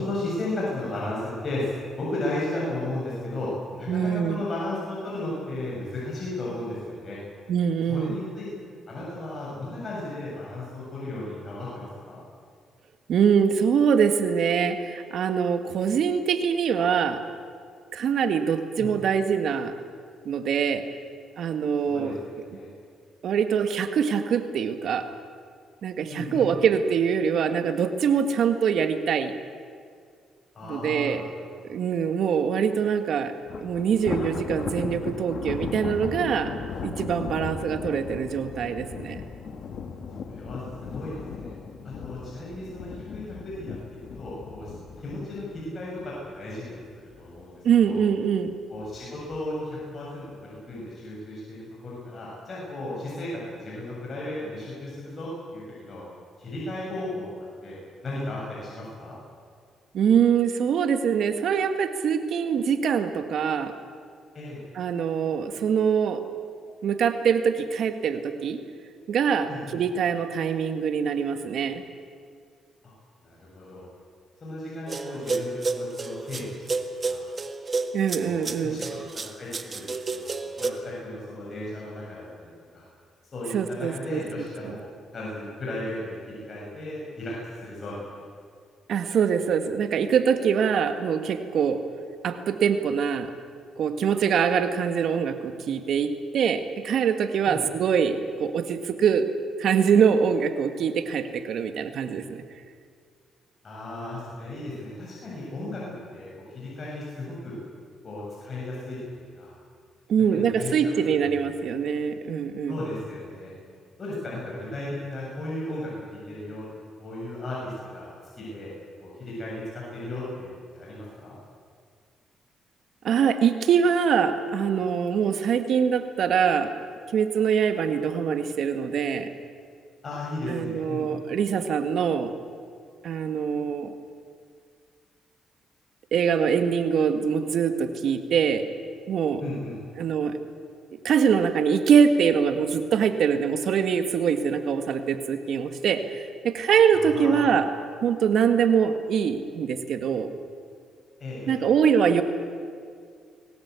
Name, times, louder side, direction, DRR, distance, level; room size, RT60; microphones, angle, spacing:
voice 1, 0.0-7.2 7.9-8.4 8.9-12.2 18.8-18.9 21.9-22.7 26.1-26.5 30.5-31.8 40.3-40.6 40.9-41.5 41.8-43.8 44.1-44.7 45.0-46.8 47.2-48.0 48.7-51.6 51.8-56.0 56.4-57.2 57.6-57.8 58.0-59.1 64.3-64.6 69.5-69.8 73.2-73.8 74.4-76.5 77.1-77.2 78.2-78.9 79.1-79.5 79.7-82.8 83.3-84.9 85.1-86.2 86.5-88.2 97.5-97.6 103.6-105.8 106.1-106.3 106.5-107.5 108.0-109.5 110.3-110.8 111.1-111.4 112.7-113.5 114.0-116.6 117.0-118.7 119.0-121.3 130.0-131.1 139.4-139.8 146.9-147.5 151.2-151.6, left 1 dB, 40° left, -6 dB, 7.7 m, -35 dB
voice 2, 3.9-4.5 7.5-8.2 13.1-17.2 17.9-19.7 20.3-20.9 21.4-22.1 23.2-25.1 25.8-29.3 30.6-31.2 31.7-33.3 33.6-36.6 36.8-39.2 47.6-48.6 59.9-63.7 64.8-66.2 66.8-68.6 69.1-71.8 77.9-78.8 83.5-84.2 84.6-84.8 88.9-91.8 92.2-93.3 93.8-99.3 99.6-102.2 110.1-112.8 123.0-126.7 127.1-129.3 130.5-132.3 133.0-133.9 136.1-138.7 139.1-139.4 140.0-140.4 141.0-147.7 148.0-150.3 151.5-152.2, right 7 dB, 65° right, 9 dB, 1.8 m, -24 dB
Thunder, 33.5-46.8 47.1-47.4 47.8-47.9 48.8-49.4, left 5 dB, 60° left, 1.8 m, -36 dB
sound 1, 74.9-80.7, right 3 dB, 35° right, 1.6 m, -30 dB
23.5 x 18.5 x 8.4 m, 2.2 s
cardioid pair, 90°, 0 cm